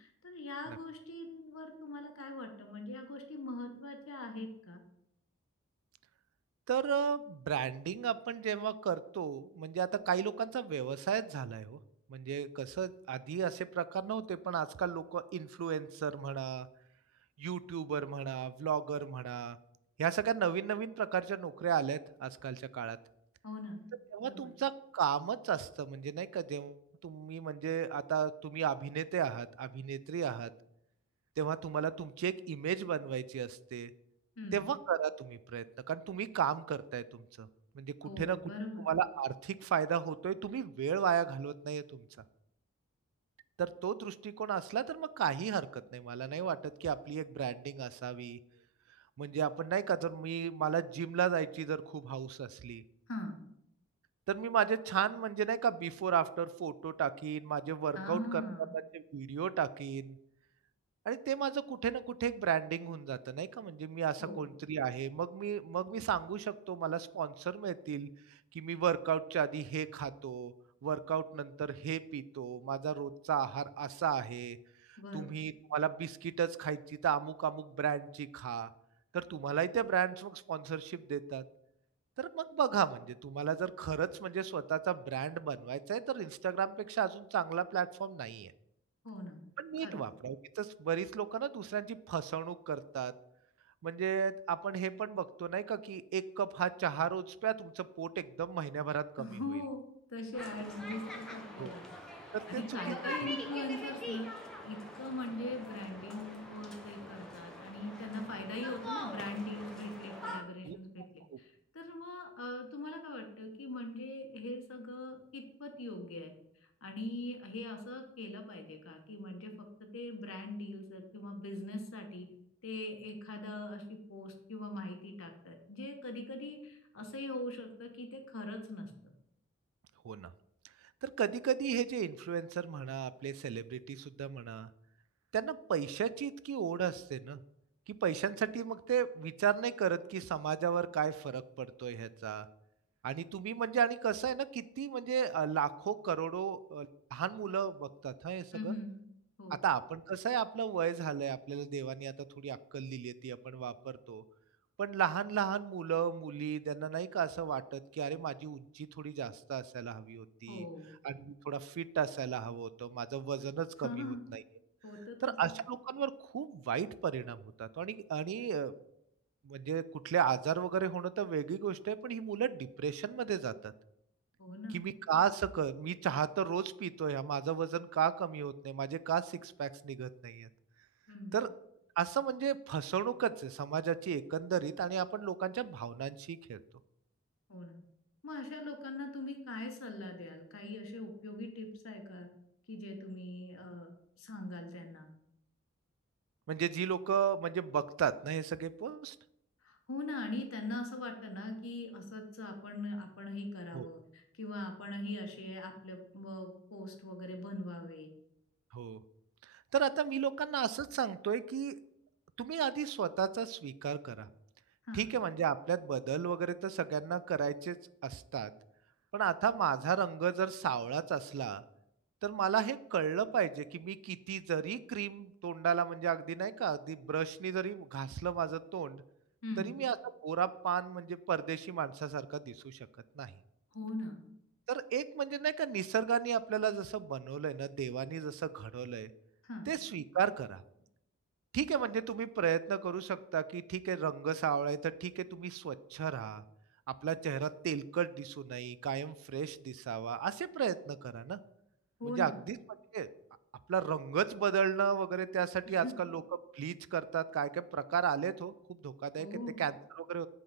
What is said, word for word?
तर या नक्की. गोष्टींवर तुम्हाला काय वाटतं? म्हणजे या गोष्टी महत्त्वाच्या आहेत का? तर अ, ब्रँडिंग आपण जेव्हा करतो, म्हणजे आता काही लोकांचा व्यवसायच झालाय हो. म्हणजे कसं आधी असे प्रकार नव्हते, पण आजकाल लोकं इन्फ्लुएन्सर म्हणा, यूट्यूबर म्हणा, व्लॉगर म्हणा, ह्या सगळ्या नवीन-नवीन प्रकारच्या नोकऱ्या आल्यात आजकालच्या काळात. हो ना. तर तेव्हा बरोबर. तुमचं कामच असतं म्हणजे नाही का, जेव्हा तुम्ही म्हणजे आता तुम्ही अभिनेते आहात, अभिनेत्री आहात, तेव्हा तुम्हाला तुमची एक इमेज बनवायची असते. तेव्हा हं. करा तुम्ही प्रयत्न. कारण तुम्ही काम करताय तुमचं. म्हणजे हो, कुठे ना कुठे बरोबर. तुम्हाला आर्थिक फायदा होतोय. तुम्ही वेळ वाया घालवत नाहीये तुमचा. तर तो दृष्टिकोन असला तर मग काही हरकत नाही. मला नाही वाटत, की आपली एक ब्रँडिंग असावी. म्हणजे आपण नाही का जर मी मला जिमला जायची जर खूप हौस असली, हां. तर मी माझे छान म्हणजे नाही का बिफोर आफ्टर फोटो टाकीन, माझे वर्कआउट हां. करतानाचे व्हिडिओ टाकीन आणि ते माझं कुठे ना कुठे एक ब्रँडिंग होऊन जातं नाही का. म्हणजे मी असा हो. कोणतरी आहे. मग मी मग मी सांगू शकतो मला स्पॉन्सर मिळतील, की मी वर्कआउटच्या आधी हे खातो, वर्कआउट नंतर हे पितो, माझा रोजचा आहार असा आहे. तुम्ही बरोबर. तुम्हाला बिस्किटच खायची तर अमुक-अमुक ब्रँडची खा. तर तुम्हालाही त्या ब्रँड्स मग स्पॉन्सरशिप देतात. तर मग बघा म्हणजे तुम्हाला जर खरंच म्हणजे स्वतःचा ब्रँड बनवायचा आहे, तर Instagramपेक्षा अजून चांगला प्लॅटफॉर्म नाहीये. हो ना. पण नीट खरंच. वापरा. उगीचच बरीच लोकं ना दुसऱ्यांची फसवणूक करतात. म्हणजे आपण हे पण बघतो नाही का, की एक कप हा चहा रोज प्या, तुमचं पोट एकदम महिन्याभरात कमी होईल. हो, तसे आहेत. दिसतात हो. आपल्याला. तर ते आणि चुकीचं काही-काही आहे. इन्फ्लुएन्सर्स ना, इतकं म्हणजे ब्रँडिंगवर ते करतात आणि त्यांना फायदाही होतो ना, ब्रँड डील्स भेटले, खूप, कोलॅबोरेशन्स खूप, भेटले. खूप. तर मग अ, तुम्हाला काय वाटतं, की म्हणजे हे सगळं कितपत योग्य आहे? आणि हे असं केलं पाहिजे का, की म्हणजे फक्त ते ब्रँड डील्स किंवा बिझनेससाठी ते एखादं अशी पोस्ट किंवा माहिती टाकतात, जे कधी-कधी असंही होऊ शकतं, की ते खरंच नसतं? हो ना. तर कधी-कधी हे जे इन्फ्लुएन्सर म्हणा, आपले सेलिब्रिटी सुद्धा म्हणा, त्यांना पैशाची इतकी ओढ असते ना, की पैशांसाठी मग ते विचार नाही करत, की समाजावर काय फरक पडतोय ह्याचा. आणि तुम्ही म्हणजे आणि कसं आहे ना, किती म्हणजे अ, लाखो, करोडो अ, लहान मुलं बघतात हां, हे हं, सगळं. हं. हो. आता आपण कसं आहे आपलं वय झालंय, आपल्याला देवाने आता थोडी अक्कल दिली आहे, ती आपण वापरतो. पण लहान-लहान मुलं, मुली त्यांना नाही का असं वाटत, की अरे माझी उंची थोडी जास्त असायला हवी होती हो. आणि मी थोडा फिट असायला हवं होतं. माझं वजनच कमी होत नाहीये. होतं तर तसं. अशा लोकांवर खूप वाईट परिणाम होतात आणि आणि अ, म्हणजे कुठले आजार वगैरे होणं तर वेगळी गोष्ट आहे, पण ही मुलं डिप्रेशनमध्ये जातात. हो ना. की मी का असं क मी चहा तर रोज पितोय, हा माझं वजन का कमी होत नाही? माझे का सिक्स पॅक्स निघत नाहीयेत? हं. तर असं म्हणजे फसवणूकच आहे समाजाची एकंदरीत आणि आपण लोकांच्या भावनांशी खेळतो. हो ना. मग अशा लोकांना तुम्ही काय सल्ला द्याल? काही असे उपयोगी टिप्स आहे का, की जे तुम्ही अ, सांगाल त्यांना? म्हणजे जी लोकं म्हणजे बघतात ना हे सगळे पोस्ट हो ना आणि त्यांना असं वाटतं ना, की असंच आपण आपणही हो, करावं किंवा आपणही असे आपले पोस्ट वगैरे बनवावे. हो. तर आता मी लोकांना असंच सांगतोय, की तुम्ही आधी स्वतःचा स्वीकार करा. ठीक हां. आहे, म्हणजे आपल्यात बदल वगैरे तर सगळ्यांना करायचेच असतात. पण आता माझा रंग जर सावळाच असला, तर मला हे कळलं पाहिजे, की मी किती जरी क्रीम तोंडाला म्हणजे अगदी नाही का, अगदी ब्रशनी जरी घासलं माझं तोंड, तरी हं. मी असा गोरा पान म्हणजे परदेशी माणसासारखा दिसू शकत नाही. हो ना. तर एक म्हणजे नाही का निसर्गाने आपल्याला जसं बनवलंय ना, देवानी जसं घडवलंय, हां. ते स्वीकार करा. ठीक आहे, म्हणजे तुम्ही प्रयत्न करू शकता, की ठीक आहे रंग सावळा आहे, तर ठीक आहे तुम्ही स्वच्छ राहा. आपला चेहरा तेलकट दिसू नये, कायम फ्रेश दिसावा, असे प्रयत्न करा ना. हो म्हणजे ना. अगदीच म्हणजे आ आपला रंगच बदलणं वगैरे त्यासाठी आजकाल लोकं ब्लीच करतात. काय-काय प्रकार आलेत हो, खूप धोकादायक आहे. ते हो. कॅन्सर वगैरे होतं.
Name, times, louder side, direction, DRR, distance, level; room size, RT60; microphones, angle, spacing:
voice 1, 0.0-4.8 23.4-23.8 24.2-24.5 34.4-34.7 38.0-38.9 53.1-53.4 57.9-58.7 64.2-64.5 75.0-75.3 89.0-89.4 89.8-90.1 99.2-99.8 100.1-101.9 102.2-104.3 104.6-116.3 116.8-119.7 119.9-122.3 122.6-129.1 148.5-148.9 149.4-149.6 160.5-160.9 163.8-164.2 164.8-165.5 174.4-174.9 181.1-181.4 187.5-187.8 188.2-192.3 192.7-193.9 194.2-195.1 199.6-208.1 214.9-215.1 229.4-229.7 233.7-234.2 239.4-239.7 252.0-252.4 255.7-255.9 259.2-259.6, left 1 dB, 75° left, 5 dB, 1.0 m, -42 dB
voice 2, 6.7-11.8 12.1-16.7 17.4-19.6 20.0-23.0 24.1-30.5 31.4-33.9 34.5-37.5 37.7-38.4 38.8-42.1 43.6-48.4 49.2-52.8 54.3-58.4 58.9-60.2 61.1-68.1 68.5-70.5 70.8-74.6 75.1-78.7 79.1-81.4 82.2-88.5 89.6-93.1 93.8-99.4 101.6-101.7 102.3-102.6 103.2-103.3 110.7-110.8 130.0-130.3 131.0-134.7 135.3-137.4 137.9-142.5 143.0-148.7 149.6-154.2 154.8-160.7 161.0-164.4 165.2-168.7 169.5-173.7 174.7-180.5 181.3-181.5 182.0-186.6 196.5-199.2 203.7-203.9 208.7-209.0 209.7-211.8 212.4-214.3 214.9-218.5 219.1-221.6 222.2-229.0 229.6-230.0 230.2-232.8 233.2-233.3 234.7-239.1 239.7-240.6 241.5-246.4 246.9-251.4 252.0-252.6 252.9-253.1 253.7-256.2 256.6-259.3 259.6-260.3, right 8 dB, 80° right, 18 dB, 0.3 m, -34 dB
sound 1, 100.3-110.4, equal, 5° left, 0.6 m, -44 dB
5.1 x 3.9 x 5.7 m, 0.76 s
head